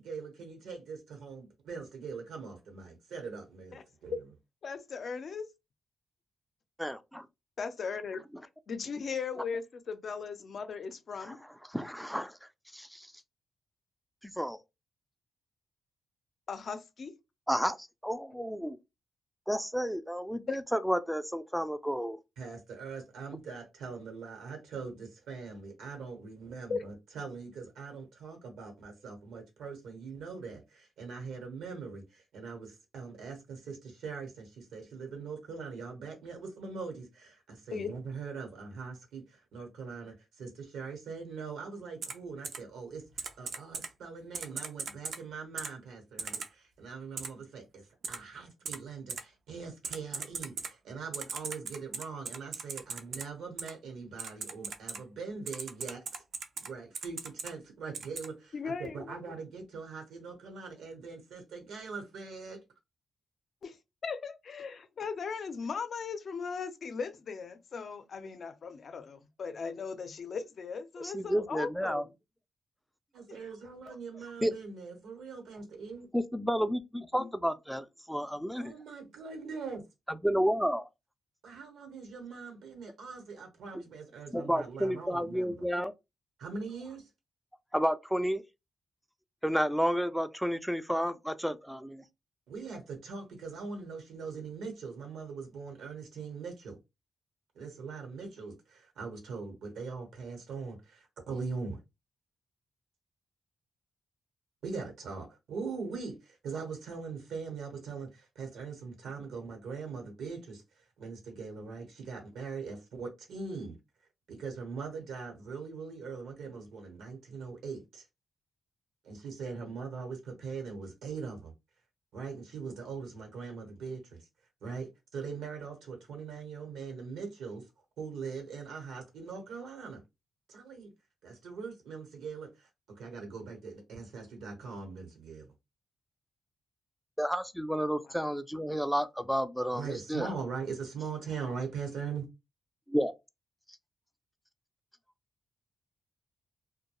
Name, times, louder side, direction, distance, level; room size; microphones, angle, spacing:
voice 1, 0.0-4.2 22.4-56.2 56.7-62.6 73.1-76.1 78.5-79.8 81.4-85.7 86.4-87.1 92.5-96.8 97.5-101.8 104.6-110.6 111.0-113.8 114.3-118.0 119.0-121.5 122.1-124.2 124.6-127.7 128.0-130.0 130.5-130.9 131.2-132.7 133.0-135.5 139.7-142.3, right 5 dB, 90° right, 1.0 m, -41 dB
voice 2, 4.6-5.5 7.6-8.2 8.7-11.4 16.5-17.2 20.5-20.6 26.7-26.8 37.7-37.9 58.5-59.3 63.6-63.8 64.0-72.1 73.3-73.4 73.9-74.0 77.2-77.3 138.0-138.1, left 5 dB, 60° left, 0.5 m, -38 dB
voice 3, 6.8-7.3 11.7-12.3 12.7-13.1 14.4-14.6 17.5-18.8 19.5-22.2 71.1-72.0 74.4-74.5 76.1-78.7 80.1-80.8 84.3-85.9 87.7-88.4 89.4-92.0 137.2-140.3 142.9-143.1, equal, ahead, 0.3 m, -31 dB
Typing, 42.0-42.1 42.4-42.6 43.2-43.9 44.3-45.2 45.6-45.7 46.2-46.5 47.2-47.3 48.0-48.2 48.7-48.8 49.1-49.2 49.8-50.7 51.1-53.2 53.6-53.7 54.2-55.0 55.5-56.7 57.0-57.5 57.9-58.3, right 5 dB, 70° right, 0.4 m, -37 dB
2.2 x 2.2 x 2.9 m
cardioid pair, 80°, 0 cm